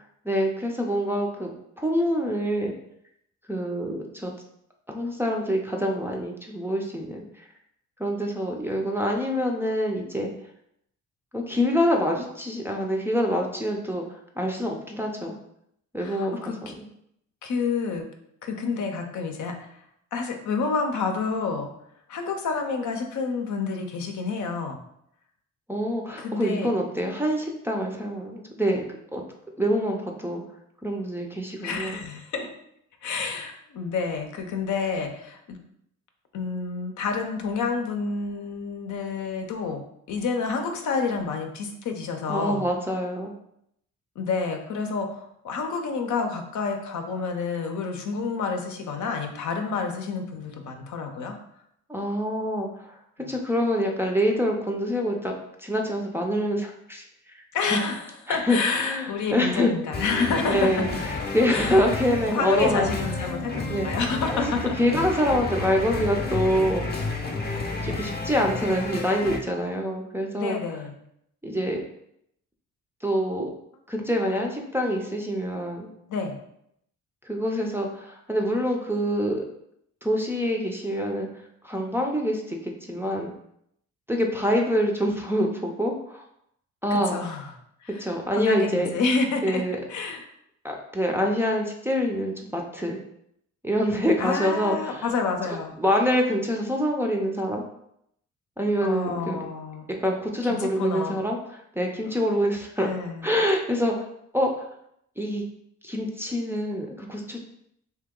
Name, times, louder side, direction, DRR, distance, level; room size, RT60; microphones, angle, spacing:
voice 1, 0.2-2.7 3.5-4.3 4.9-7.2 8.0-10.3 11.3-15.3 15.9-16.8 25.7-28.8 29.1-29.2 29.6-30.4 30.8-32.0 42.3-43.3 51.9-52.9 53.3-55.3 55.6-57.0 57.4-57.8 58.3-59.7 60.5-62.9 63.7-63.9 64.3-66.8 67.8-70.6 71.4-71.8 73.0-73.5 73.9-75.9 77.2-79.4 80.0-81.3 81.6-83.3 84.1-86.3 86.8-87.2 88.0-88.9 89.4-89.8 90.6-93.0 93.6-95.0 95.8-97.6 98.6-99.4 100.0-102.9 103.2-103.9 104.3-104.7 105.2-105.4 105.8-107.4, equal, 5° right, 1 dB, 0.5 m, -26 dB
voice 2, 16.0-16.6 17.4-18.1 18.4-19.7 20.1-21.7 22.1-24.8 26.2-26.7 31.6-32.5 33.0-35.6 36.3-42.7 44.2-51.4 53.2-53.3 57.5-60.9 61.5-61.9 62.2-64.8 70.4-71.0 76.1-76.4 86.9-87.5 87.8-88.1 88.3-90.2 94.2-95.8 98.8-99.9 100.5-101.2 102.8-103.3, left 4 dB, 65° left, 4 dB, 0.7 m, -29 dB
sound 1, 59.9-69.4, left 3 dB, 30° left, 0.8 m, -31 dB
2.9 x 2.8 x 3.7 m, 0.74 s
cardioid pair, 85°, 31 cm